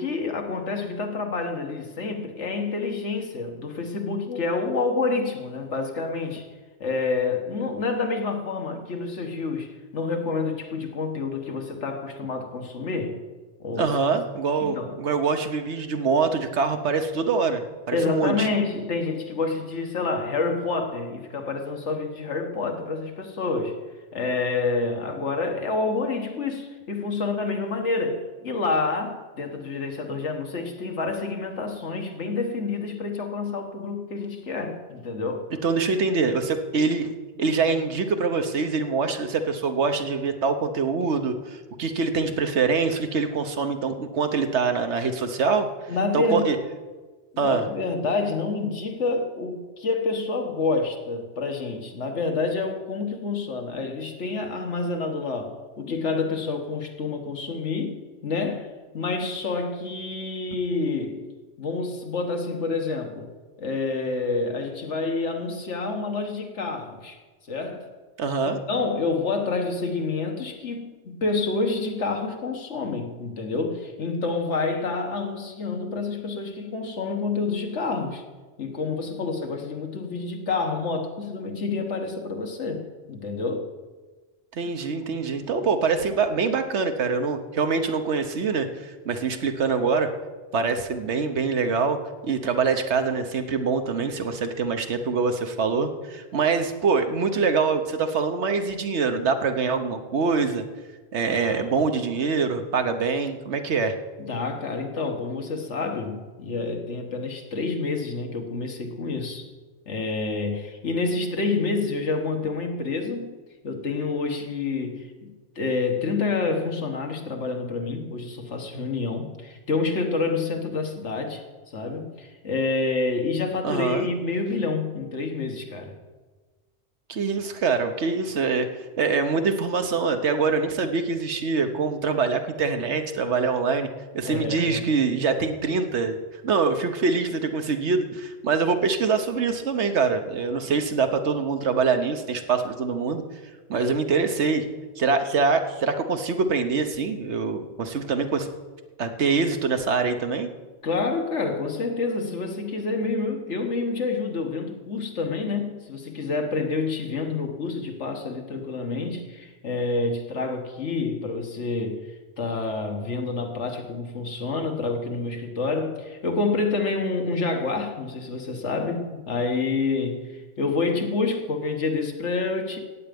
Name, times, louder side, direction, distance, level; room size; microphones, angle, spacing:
voice 1, 0.0-6.5 6.8-13.2 13.6-14.0 14.6-15.0 17.9-23.8 24.1-35.5 45.9-46.5 47.3-61.3 61.6-63.3 63.6-67.2 67.5-67.9 68.4-78.2 78.6-83.7 101.3-101.6 104.2-109.5 109.9-113.3 113.6-121.4 121.7-126.0 134.3-134.8 150.8-162.1 162.4-172.8, left 3 dB, 85° left, 1.7 m, -28 dB
voice 2, 13.8-18.5 35.6-37.1 37.4-45.7 46.1-46.6 47.4-47.6 68.2-68.6 84.5-90.1 90.5-100.6 101.1-104.0 123.6-124.1 127.1-128.7 129.0-133.9 134.1-136.2 136.4-143.2 143.7-144.7 145.0-148.5 149.0-150.5, right 4 dB, 75° right, 1.3 m, -24 dB
15.5 x 5.2 x 9.2 m
omnidirectional pair, 1.2 m